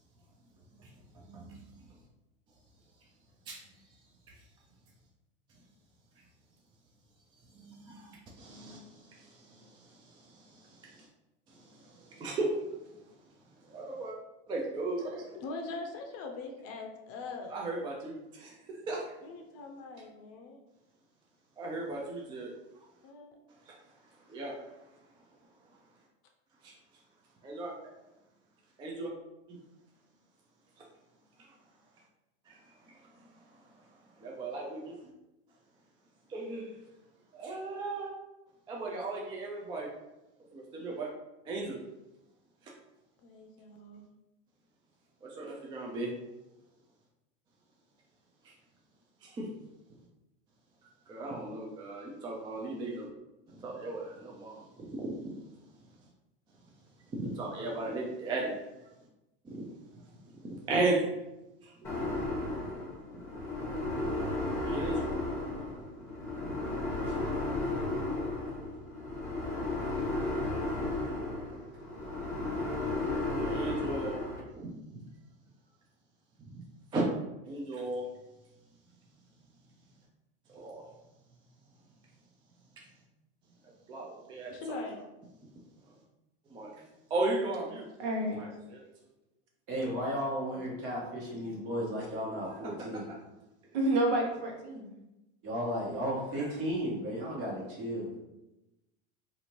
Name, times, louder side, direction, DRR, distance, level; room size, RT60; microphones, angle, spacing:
voice 1, 1.1-1.7 3.5-3.6 7.5-11.1 11.5-12.5 13.6-14.2 14.5-15.4 17.5-18.6 18.9-19.0 21.6-22.5 23.7-23.8 24.3-24.5 26.6-26.7 27.4-27.7 28.8-29.1 29.5-29.6 31.4-31.5 32.5-32.6 32.8-32.9 34.2-35.1 36.3-36.8 37.3-38.1 38.7-39.9 40.5-41.1 41.5-41.8 45.2-46.1 48.4-48.5 49.2-49.5 51.1-53.1 53.5-55.3 57.1-58.5 59.4-59.6 60.4-61.0 61.6-61.7 64.6-65.0 66.4-66.5 67.0-67.2 73.2-74.2 74.6-75.0 76.4-76.6 76.9-77.1 77.4-78.0 80.5-80.8 83.9-84.5 86.5-86.7 87.1-87.9 88.4-88.8, right 2 dB, 15° right, -2 dB, 0.3 m, -36 dB
voice 2, 15.3-17.6 19.2-20.6 23.0-23.3 43.2-44.0 84.5-85.0 89.8-90.0 90.3-90.8, left 3 dB, 45° left, 3 dB, 0.6 m, -42 dB
sound 1, 61.8-74.4, left 2 dB, 10° left, 1.0 m, -34 dB
voice 3, 88.0-88.6 93.7-94.9, right 1 dB, 80° right, 0 dB, 1.0 m, -29 dB
voice 4, 89.7-93.0 95.4-98.1, equal, 45° right, -4 dB, 1.4 m, -34 dB
2.7 x 2.6 x 2.9 m, 0.96 s
supercardioid pair, 115°, 34 cm